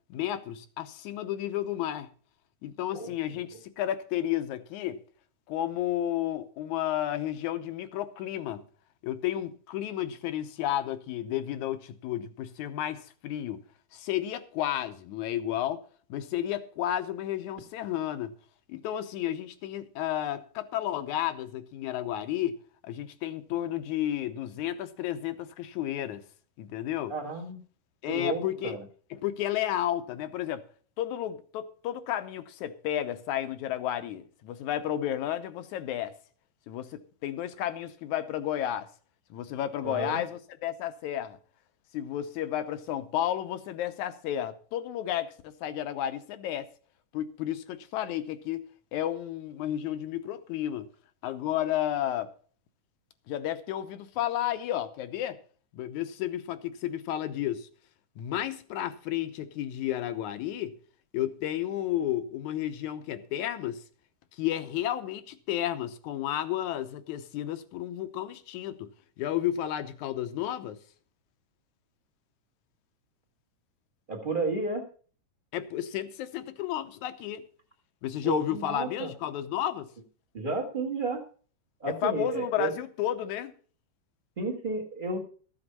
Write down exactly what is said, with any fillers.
metros acima do nível do mar. Então, assim, a gente se caracteriza aqui como uma região de microclima. Eu tenho um clima diferenciado aqui devido à altitude, por ser mais frio. Seria quase, não é igual, mas seria quase uma região serrana. Então, assim, a gente tem uh, catalogadas aqui em Araguari, a gente tem em torno de duzentas, trezentas cachoeiras, entendeu? Uhum. É porque, é porque ela é alta, né? Por exemplo, todo, todo, todo caminho que você pega saindo de Araguari, se você vai para Uberlândia, você desce. Se você tem dois caminhos que vai para Goiás. Se você vai para Goiás, você desce a serra. Se você vai para São Paulo, você desce a serra. Todo lugar que você sai de Araguari, você desce. Por, por isso que eu te falei que aqui é um, uma região de microclima. Agora, já deve ter ouvido falar aí, ó. Quer ver? Vê se você me fala, o que, que você me fala disso. Mais pra frente aqui de Araguari, eu tenho uma região que é Termas, que é realmente termas, com águas aquecidas por um vulcão extinto. Já ouviu falar de Caldas Novas? É por aí, é? É cento e sessenta quilômetros daqui. Você já ouviu falar mesmo de Caldas Novas? Já, sim, já. É assim, famoso no Brasil é... todo, né? Sim, sim. Eu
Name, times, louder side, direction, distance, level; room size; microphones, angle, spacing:
voice 1, 0.1-2.1 2.6-5.0 5.5-8.6 9.0-13.6 13.9-15.8 16.1-18.3 18.7-22.6 22.8-26.2 26.6-27.2 28.0-28.8 29.1-30.7 31.0-36.1 36.7-38.9 39.3-41.4 41.9-46.7 47.1-48.6 48.9-50.9 51.2-52.3 53.3-55.4 55.7-57.7 58.2-60.8 61.1-63.8 64.3-68.9 69.2-70.8 75.5-77.4 78.0-79.9 81.9-83.5, left 12 dB, 75° left, 2.0 m, -32 dB
voice 2, 2.9-3.4 27.1-27.6 28.1-28.8 39.8-40.2 74.1-74.8 78.2-79.1 80.3-81.2 81.8-82.7 84.4-85.2, right 3 dB, 30° right, 0.9 m, -32 dB
13.5 x 8.0 x 5.5 m
omnidirectional pair, 3.8 m